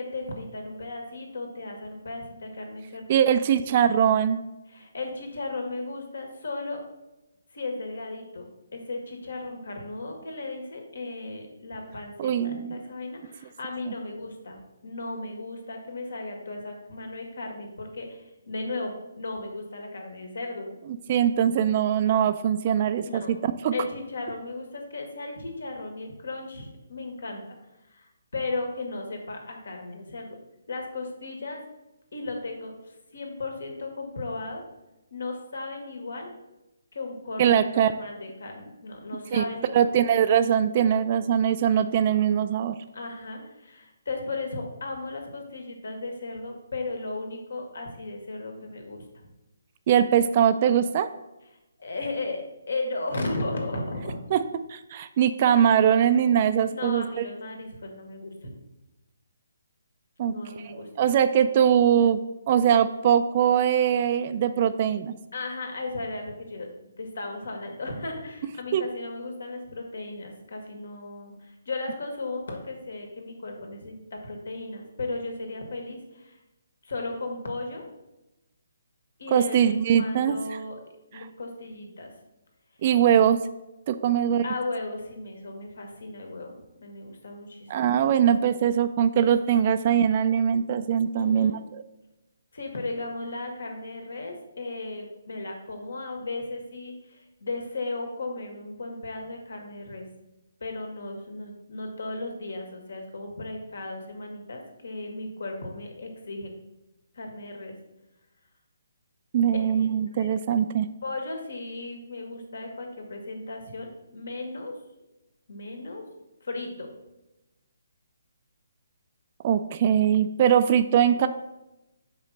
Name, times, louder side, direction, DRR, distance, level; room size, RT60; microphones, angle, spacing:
voice 1, 0.0-3.2 4.0-4.2 4.7-6.8 7.5-8.4 8.7-20.7 23.0-23.3 23.7-27.6 27.9-28.1 28.3-30.4 30.7-31.6 32.1-32.7 33.1-34.6 35.1-36.3 36.9-39.8 42.9-49.3 51.8-54.1 56.7-58.5 60.2-60.9 65.3-66.7 67.0-76.4 76.8-77.8 79.2-80.8 81.1-82.1 84.0-84.2 84.4-87.9 91.1-91.6 92.5-100.1 100.6-106.5 107.1-107.8 110.1-110.3 111.0-114.7 115.5-116.0 116.4-116.9, left 2 dB, 75° left, 2 dB, 1.7 m, -35 dB
voice 2, 3.1-4.4 12.2-12.8 21.1-23.7 37.4-37.9 39.3-39.4 39.7-42.7 49.9-51.1 54.3-54.4 54.7-57.2 60.2-60.3 60.7-62.2 62.5-65.1 68.7-68.8 79.3-80.4 81.1-81.3 82.8-83.4 83.9-84.4 87.7-91.8 109.3-110.9 119.4-121.3, right 9 dB, 30° right, 10 dB, 0.3 m, -22 dB
6.2 x 5.1 x 4.1 m, 0.96 s
hypercardioid pair, 165°, 0 cm